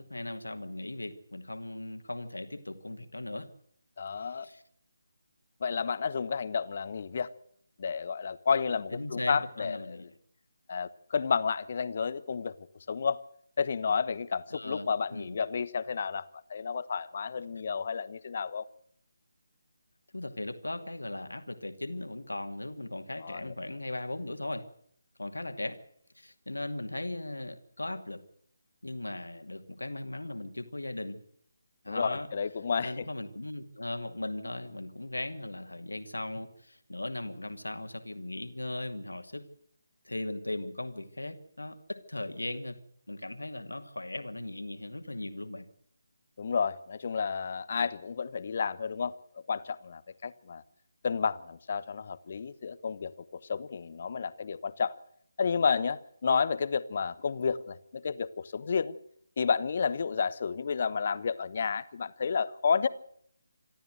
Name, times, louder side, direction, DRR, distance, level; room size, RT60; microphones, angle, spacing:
voice 1, 0.0-3.5 4.2-4.6 8.9-10.0 14.5-15.4 20.1-24.7 25.2-25.8 26.1-28.2 28.8-31.2 31.8-32.3 32.8-39.4 40.0-42.8 43.1-45.7, left 1 dB, 75° left, 7 dB, 2.4 m, -38 dB
voice 2, 4.0-4.5 5.6-7.3 7.8-10.1 10.7-12.5 12.9-13.2 13.6-18.6 23.2-23.5 31.9-33.1 46.4-49.1 49.5-50.6 51.0-54.9 55.4-58.9 59.4-62.9, left 6 dB, 40° left, 15 dB, 1.1 m, -31 dB
26.5 x 13.0 x 7.8 m, 0.67 s
figure-of-eight pair, 150°, 0 cm